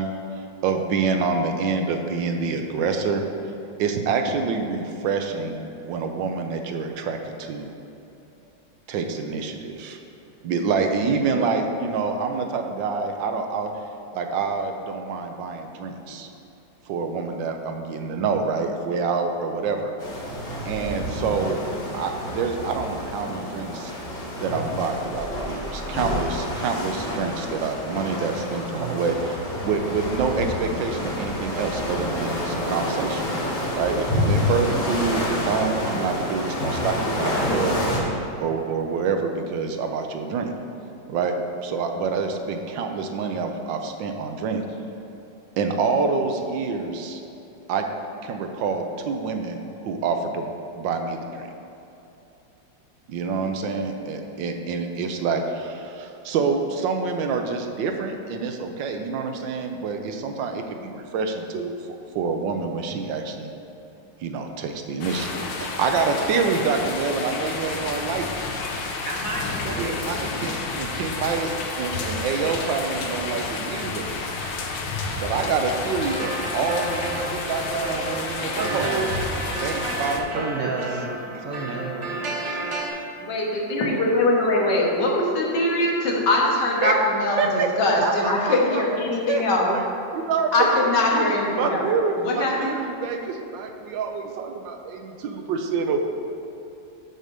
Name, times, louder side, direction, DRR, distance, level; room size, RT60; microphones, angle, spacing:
voice 1, 0.0-3.3 3.8-7.7 8.9-10.0 10.4-13.7 14.1-16.3 16.9-19.9 20.6-21.6 21.9-23.9 24.4-33.3 33.7-38.0 38.4-40.5 41.1-41.3 41.6-44.6 45.6-47.2 47.7-47.8 48.2-50.5 50.8-51.5 53.1-61.7 62.1-63.5 64.2-68.5 69.8-74.1 75.2-79.2 79.6-80.8 81.3-81.4 86.8-86.9 87.4-87.7 88.0-88.8 89.3-89.9 90.1-90.7 91.6-96.0, right 4 dB, 80° right, 5 dB, 1.4 m, -27 dB
sound 1, 20.0-38.0, left 1 dB, 30° left, 1.2 m, -28 dB
sound 2, 65.0-80.2, left 3 dB, 85° left, 1.5 m, -31 dB
voice 2, 69.0-70.0 78.5-79.1 80.3-81.1 81.4-82.3, right 3 dB, 65° right, -1 dB, 0.9 m, -31 dB
sound 3, 76.0-82.9, right 2 dB, 45° right, 1.3 m, -32 dB
voice 3, 83.2-89.7 90.5-92.7, left 2 dB, 70° left, -2 dB, 1.7 m, -22 dB
6.5 x 6.3 x 5.2 m, 3.0 s
omnidirectional pair, 2.0 m